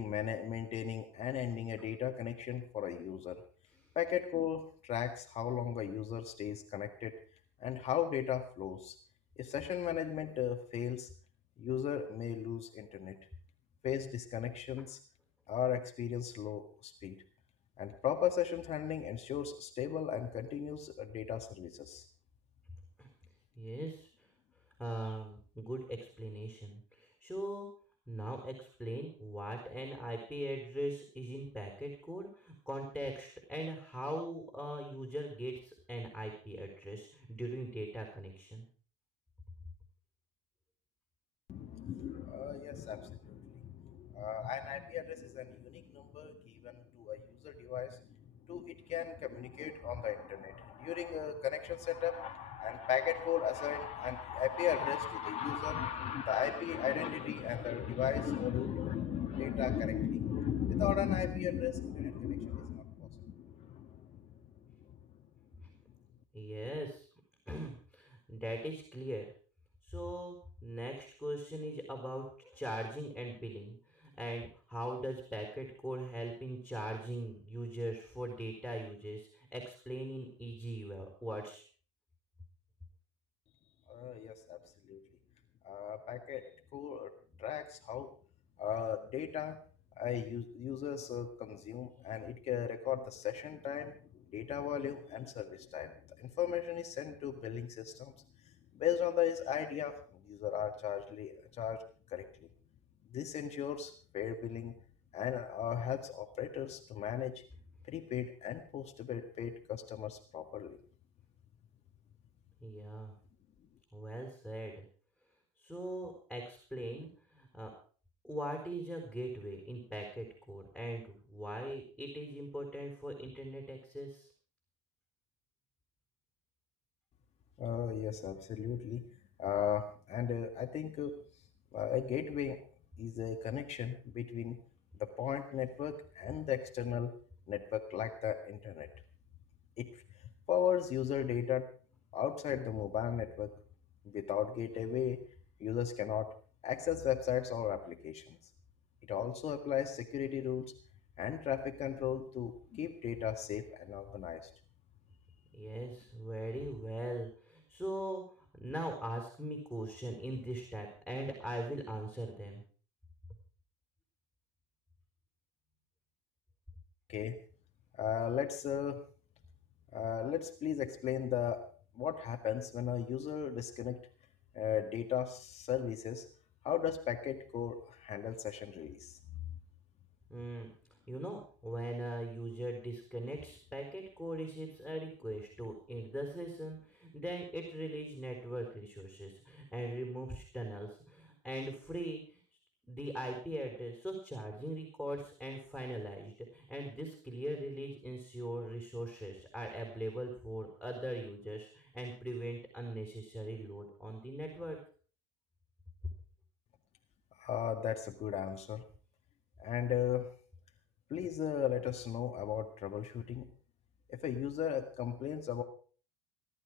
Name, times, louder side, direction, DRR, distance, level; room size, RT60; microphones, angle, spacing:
voice 1, 0.0-3.4 4.0-7.1 7.6-9.0 9.4-11.1 11.6-13.2 13.8-15.0 15.5-17.2 17.8-22.1 41.5-48.0 48.5-64.4 64.9-65.0 83.9-84.6 84.9-85.0 85.6-87.1 87.4-88.1 88.6-89.6 90.0-98.1 98.7-101.8 102.1-102.3 103.1-104.7 105.1-107.4 107.9-110.8 127.6-129.0 129.4-131.2 131.7-132.6 133.0-134.6 135.0-137.1 137.5-138.9 139.8-140.0 140.5-141.7 142.1-143.5 144.1-145.2 145.6-146.3 146.6-148.4 149.1-150.7 151.2-154.5 167.1-167.4 168.0-169.0 169.9-171.6 172.0-174.0 174.5-176.2 176.6-179.4 207.4-208.8 209.6-210.3 211.1-213.5 214.1-215.6, left 9 dB, 45° left, 4 dB, 1.9 m, -36 dB
voice 2, 23.6-24.3 24.8-27.7 28.1-38.6 66.3-67.0 67.5-69.2 69.8-70.4 70.6-81.6 112.6-113.1 113.9-114.8 115.6-117.7 118.2-124.3 155.5-162.6 180.3-180.7 181.1-192.4 192.8-204.8, right 1 dB, ahead, 1 dB, 5.0 m, -41 dB
18.0 x 12.0 x 5.0 m, 0.41 s
supercardioid pair, 100°, 15 cm